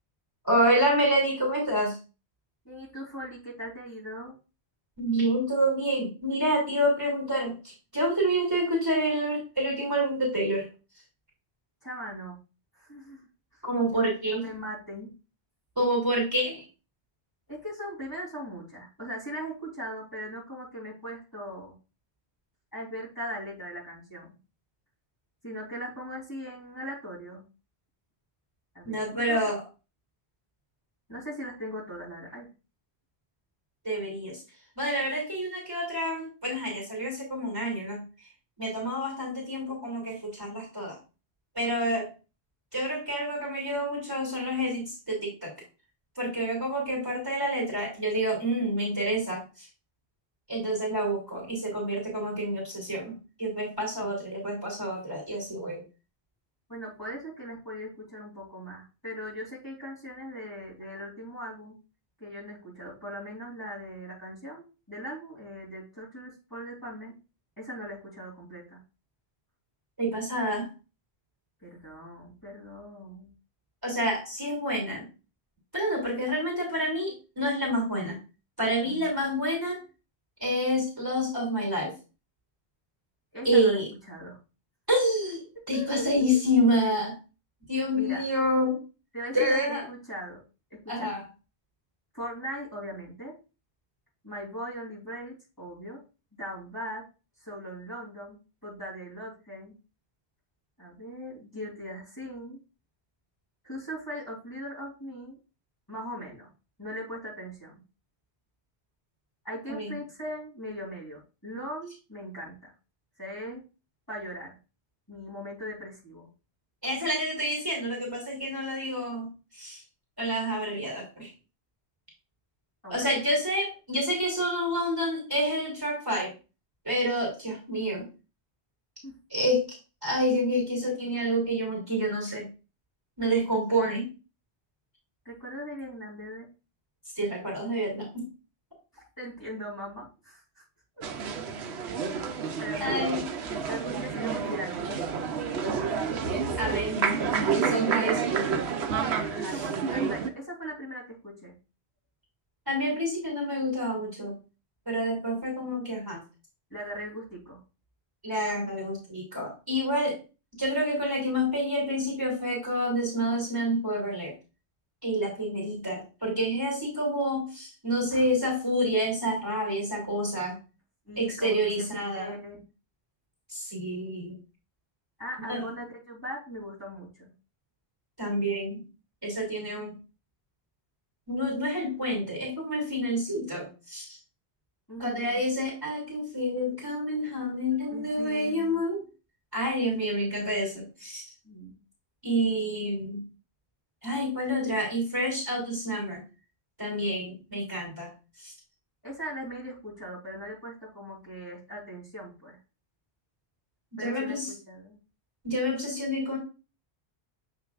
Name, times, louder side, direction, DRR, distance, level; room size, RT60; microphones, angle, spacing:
voice 1, 0.4-2.0 5.0-10.7 13.6-14.4 15.8-16.6 28.8-29.6 33.8-34.4 34.8-38.0 38.6-41.0 41.5-42.1 42.7-45.5 46.2-49.7 50.5-55.8 70.0-70.7 73.8-75.1 75.7-78.2 78.6-79.8 80.4-81.9 83.4-83.9 84.9-87.1 87.7-88.8 89.3-89.8 90.9-91.2 109.7-109.9 116.8-119.8 120.2-121.3 122.9-126.3 126.8-128.1 129.3-132.5 133.2-134.1 137.2-138.3 142.8-143.3 146.6-147.2 147.5-148.6 149.5-149.7 152.7-154.4 154.9-156.2 158.2-160.2 160.6-164.3 165.0-170.6 171.2-172.4 173.5-174.4 175.5-175.6 178.2-178.8 179.2-179.9 181.3-184.2 185.0-189.0 189.5-191.3 192.2-193.2 194.0-196.2 196.8-198.1 198.4-198.5 204.0-204.5 205.4-206.4, equal, 20° right, -3 dB, 2.8 m, -28 dB
voice 2, 2.6-4.3 11.8-12.4 12.7-13.3 13.5-13.6 14.4-15.1 17.5-21.8 22.7-24.3 25.4-27.4 28.7-29.4 31.1-32.5 56.7-61.8 62.2-67.1 67.6-68.8 71.6-73.3 78.8-79.0 83.3-83.8 84.1-84.4 85.7-86.3 87.9-88.2 89.1-90.4 90.7-91.1 92.1-93.4 94.2-96.0 96.3-97.0 97.4-98.4 98.6-99.7 100.8-102.6 103.6-105.4 105.9-106.5 106.8-107.8 109.4-112.7 113.2-113.6 114.1-114.6 115.1-116.3 122.8-123.1 129.0-129.1 135.2-136.5 138.9-140.6 140.9-141.0 142.6-143.0 143.7-145.0 149.2-151.5 156.7-157.6 168.1-168.3 171.1-172.6 175.2-177.3 184.9-185.4 187.9-188.8 191.4-191.8 199.0-202.6 204.0-205.0, equal, 20° left, -6 dB, 3.3 m, -39 dB
sound 1, 141.0-150.3, right 6 dB, 75° right, 1.0 m, -29 dB
7.5 x 6.0 x 2.4 m, 0.31 s
omnidirectional pair, 1.1 m